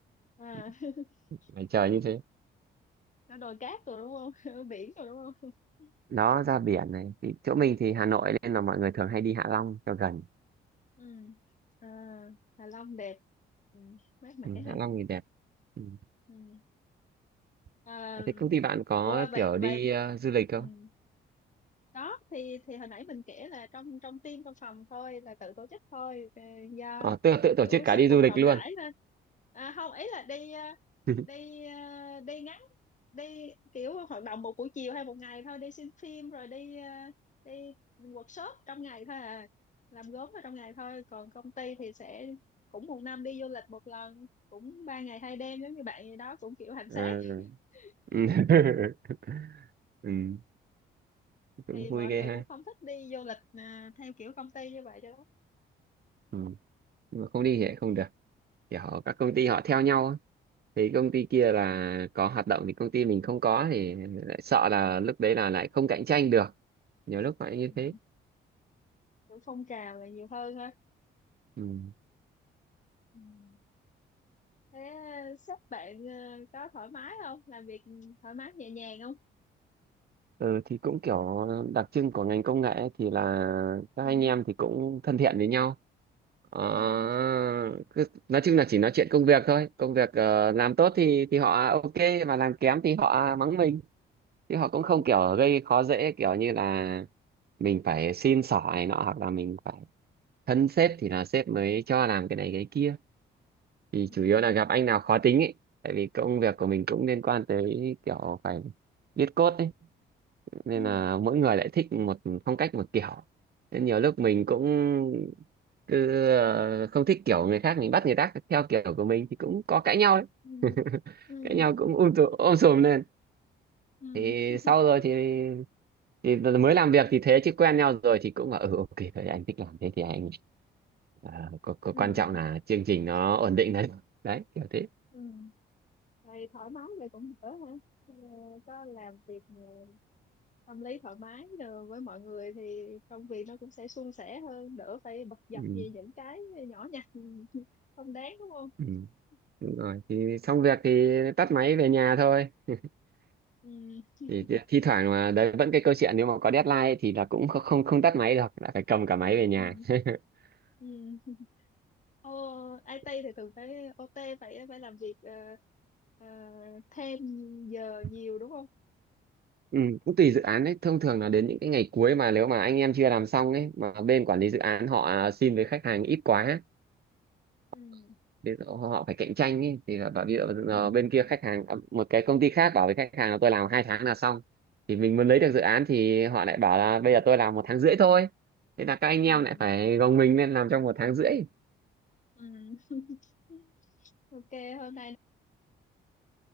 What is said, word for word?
À, Mày chờ như thế. nó đồi cát rồi đúng không? Ở biển rồi đúng không? Đó, ra biển này thì chỗ mình thì Hà Nội nên là mọi người thường hay đi Hạ Long cho gần. Ừ. À, Hạ Long đẹp. Ừ. Mát Ừ, mẻ Hạ ha. Long thì đẹp. Ừ. Ừ. À, Thế công ty bạn có ủa vậy kiểu đi vậy ờ, du lịch ừ. không? Đó thì thì hồi nãy mình kể là trong trong team trong phòng thôi, là tự tổ chức thôi. Ờ, do Ờ, tức là tự tổ chức kiểu cả sức đi du mua lịch rộng luôn. rãi nên à, không, ý là đi ờ, đi ờ, đi ngắn, đi kiểu hoạt động một buổi chiều hay một ngày thôi, đi xem phim rồi đi ờ, đi workshop trong ngày thôi à, làm gốm ở trong ngày thôi. Còn công ty thì sẽ cũng một năm đi du lịch một lần, cũng ba ngày hai đêm giống như bạn gì đó, cũng kiểu hành xác. Ừ. Ừ. Ừ, cũng Thì vui mọi ghê người ha. cũng không thích đi du lịch à, theo kiểu công ty như vậy cho lắm. Ừ. Nhưng mà không đi thì lại không được, kiểu các công ty họ theo nhau á. Thì công ty kia là có hoạt động thì công ty mình không có thì lại sợ là lúc đấy là lại không cạnh tranh được, nhiều lúc phải như Ừ. thế. Kiểu phong trào là nhiều hơn ha. Ừ. Ừ. Thế sếp bạn ờ, có thoải mái không, làm việc thoải mái nhẹ nhàng không? Ừ, thì cũng kiểu đặc trưng của ngành công nghệ ấy, thì là các anh Ừ. em thì cũng thân thiện với nhau. Ờ, Ừ. cứ, nói chung là chỉ nói chuyện công việc thôi, công việc ờ, làm tốt thì thì họ ok, mà làm kém thì họ mắng mình, chứ họ cũng không kiểu gây khó dễ kiểu như là mình phải xin xỏ này nọ, hoặc là mình phải thân sếp thì là sếp mới cho làm cái này cái kia. Thì chủ yếu là gặp anh nào khó tính ấy, tại vì công việc của mình cũng liên quan tới kiểu phải viết code ấy, nên Ừ. là mỗi người lại thích một phong cách một kiểu, nên nhiều lúc mình cũng cứ ờ, không thích kiểu người khác, mình bắt người ta theo kiểu của mình thì cũng có cãi nhau đấy. Ừ. Cãi Ừ. nhau cũng um tùm ôm sùm lên. Ừ. Thì sau rồi thì thì mới làm việc thì thế, chứ quen nhau rồi thì cũng là ừ ok thôi, anh thích làm thế thì anh ờ, có, có quan Ừ. trọng là chương trình nó ổn định đấy, đấy kiểu thế. Ừ. Vậy thoải mái vậy cũng đỡ hả? Ờ, có làm việc ờ, tâm lý thoải mái rồi với mọi người thì công việc nó cũng sẽ suôn sẻ hơn, đỡ phải bật dập Ừ, vì những cái nhỏ nhặt không đáng đúng không? ừ, đúng rồi, thì xong việc thì tắt máy về nhà thôi. Ừ. Thì thi thi thoảng mà đấy vẫn cái câu chuyện, nếu mà có deadline ấy, thì là cũng không không không tắt máy được, lại phải cầm cả máy về nhà. Ừ. Ừ. Ô, i tê thì thường phải ô tê, phải phải làm việc ờ, ờ, thêm giờ nhiều đúng không? Ừ, cũng tùy dự án đấy, thông thường là đến những cái ngày cuối mà nếu mà anh em chưa làm xong ấy, mà bên quản lý dự án họ xin với khách hàng ít quá, Ừ. ví dụ họ phải cạnh tranh ấy, thì là bảo ví dụ ờ, Ừ. bên kia khách hàng ờ, một cái công ty khác bảo với khách hàng là tôi làm hai tháng là xong, thì mình muốn lấy được dự án thì họ lại bảo là bây giờ tôi làm một tháng rưỡi thôi, thế là các anh em lại Ừ. phải gồng mình lên làm trong một tháng rưỡi. Ừ. Ok, hôm nay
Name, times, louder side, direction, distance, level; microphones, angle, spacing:
voice 1, 0.4-1.1 3.3-5.5 5.8-5.9 11.0-11.4 11.8-13.2 13.7-14.8 16.3-16.6 17.9-18.5 19.0-19.8 20.6-20.9 21.9-27.2 27.6-28.9 29.5-30.8 31.2-32.7 33.1-37.1 37.4-39.5 39.9-42.4 42.7-47.5 47.7-48.3 51.7-55.2 67.6-68.0 69.3-70.7 73.1-73.6 74.7-79.2 84.0-84.3 86.7-87.1 94.9-95.0 104.0-104.3 110.7-111.1 120.4-120.8 121.3-122.0 124.0-125.0 131.9-132.4 135.1-135.5 136.2-137.8 138.1-140.0 140.7-147.7 148.0-148.7 153.6-154.6 159.5-159.9 160.8-161.5 162.2-165.6 166.2-168.7 177.7-178.2 180.7-181.0 189.2-189.7 192.4-193.2 193.5-193.7 194.0-195.2, left 5 dB, 40° left, 7.5 m, -43 dB
voice 2, 1.6-2.2 6.1-10.2 14.5-15.2 15.8-16.0 18.4-20.7 27.0-28.6 31.1-31.3 46.9-47.4 48.1-48.9 49.3-49.5 50.0-50.4 51.7-52.4 56.3-56.5 57.1-58.1 58.7-60.2 60.8-66.5 67.1-67.9 71.6-71.9 80.4-85.8 86.5-93.8 94.5-97.1 97.6-99.8 100.5-103.0 103.9-105.5 105.8-108.7 109.2-109.7 110.7-113.2 113.7-115.3 115.9-120.3 120.6-121.0 121.5-123.0 124.1-125.7 126.2-130.4 131.2-134.9 145.6-145.8 148.8-149.0 149.6-152.8 154.3-160.2 169.7-176.6 178.4-184.4 184.9-188.3 188.8-191.5, right 8 dB, 50° right, 1.9 m, -26 dB
cardioid pair, 90°, 20 cm